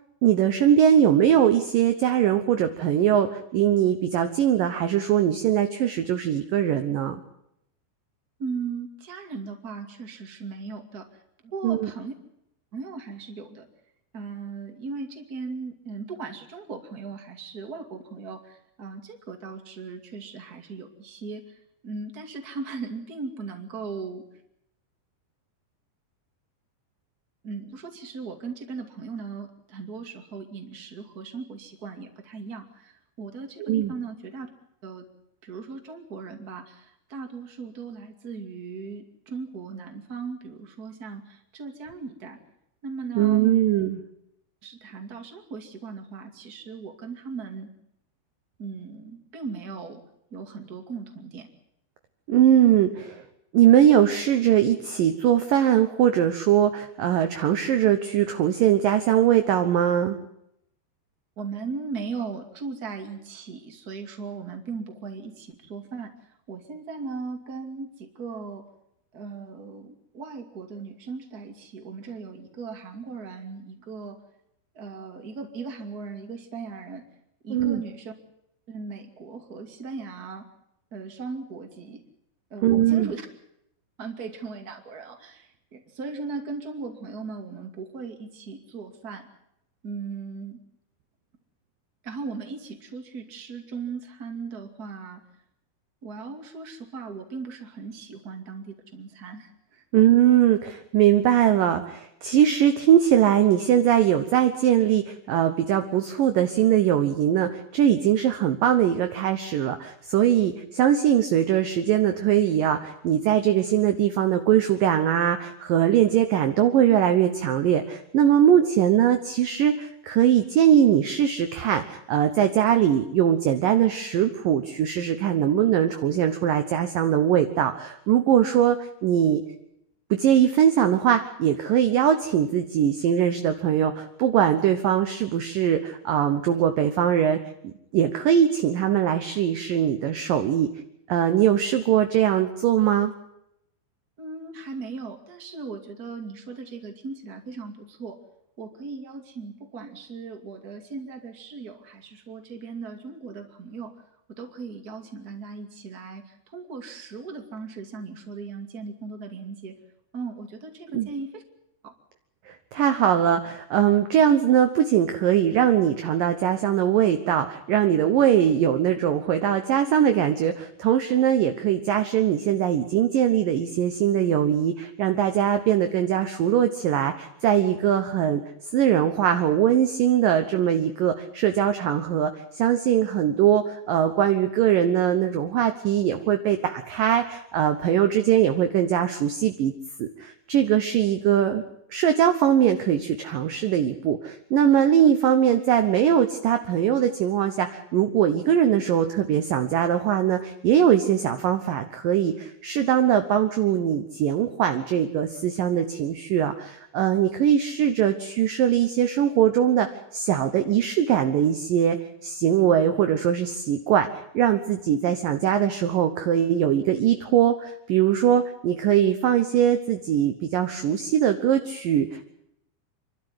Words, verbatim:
你的身边有没有一些家人或者朋友离你比较近的，还是说你现在确实就是一个人呢？嗯，家人的话确实是没有的，不过嗯。朋友朋友还是有的。嗯，因为这边，嗯，不管是中国朋友还是外国朋友，嗯，这个倒是确实还是有一些。嗯，但是他们并不能够嗯，就说其实我跟这边的朋友呢，很多时候饮食和生活习惯也不太一样。我的这个地方嗯。呢，绝大多数的比如说中国人吧，大多数都来自于中国南方，比如说像浙江一带。那么呢嗯。是谈到生活习惯的话，其实我跟他们，嗯，并没有有很多共同点。嗯，你们有试着一起做饭，或者说，呃，尝试着去重现家乡味道吗？我们没有住在一起，所以说我们并不会一起做饭。我现在呢，跟几个，呃，外国的女生住在一起，我们这儿有一个韩国人，一个呃，一个一个韩国人，一个西班牙人，一个嗯。女生是美国和西班牙，呃，双国籍。呃，我不清楚嗯。她们被称为哪国人啊。所以说呢，跟中国朋友们，我们不会一起做饭。嗯然后我们一起出去吃中餐的话，我要说实话，我并不是很喜欢当地的中餐。嗯，明白了。其实听起来你现在有在建立，呃，比较不错的新的友谊呢，这已经是很棒的一个开始了。所以相信随着时间的推移啊，你在这个新的地方的归属感啊，和链接感都会越来越强烈。那么目前呢，其实可以建议你试试看，呃，在家里用简单的食谱去试试看能不能重现出来家乡的味道。如果说你不介意分享的话，也可以邀请自己新认识的朋友，不管对方是不是，呃，中国北方人，也可以请他们来试一试你的手艺。呃，你有试过这样做吗？嗯，还没有，但是我觉得你说的这个听起来非常不错。我可以邀请不管是我的现在的室友，还是说这边的中国的朋友，我都可以邀请大家一起来，通过食物的方式，像你说的一样，建立更多的连接。嗯，我觉得这个嗯。建议非常好。太好了，嗯，这样子呢，不仅可以让你尝到家乡的味道，让你的胃有那种回到家乡的感觉，同时呢，也可以加深你现在已经建立的一些新的友谊，让大家变得更加熟络起来，在一个很私人化、很温馨的这么一个社交场合，相信很多，呃，关于个人的那种话题也会被打开，呃，朋友之间也会更加熟悉彼此。这个是一个社交方面可以去尝试的一步。那么另一方面，在没有其他朋友的情况下，如果一个人的时候特别想家的话呢，也有一些小方法可以适当地帮助你减缓这个思乡的情绪啊。呃，你可以试着去设立一些生活中的小的仪式感的一些行为，或者说是习惯，让自己在想家的时候可以有一个依托。比如说你可以放一些自己比较熟悉的歌曲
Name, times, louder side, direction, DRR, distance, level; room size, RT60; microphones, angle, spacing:
voice 1, 0.2-7.2 11.6-11.9 33.7-33.9 43.2-44.0 52.3-53.2 53.5-60.2 77.5-77.8 82.6-83.1 99.9-129.4 130.1-137.4 137.6-140.7 141.1-143.1 160.9-161.1 162.5-178.4 178.7-189.7 190.0-191.6 191.9-212.0 212.2-214.1 214.3-222.3, right 10 dB, 70° right, 8 dB, 2.2 m, -21 dB
voice 2, 8.4-11.1 11.4-12.1 12.7-13.7 14.1-21.6 21.8-24.2 27.4-34.5 34.8-35.0 35.4-42.4 42.8-43.5 44.6-47.7 48.6-50.0 50.3-51.5 61.4-66.1 66.5-68.6 69.1-74.2 74.7-77.0 77.4-78.1 78.7-80.4 80.9-82.0 82.5-83.3 84.0-89.3 89.8-90.6 92.0-95.2 96.0-99.8 144.2-148.2 148.6-153.9 154.3-159.8 160.1-161.4 161.8-161.9, right 4 dB, 30° right, 4 dB, 2.1 m, -37 dB
27.5 x 12.5 x 9.7 m, 0.79 s
omnidirectional pair, 5.1 m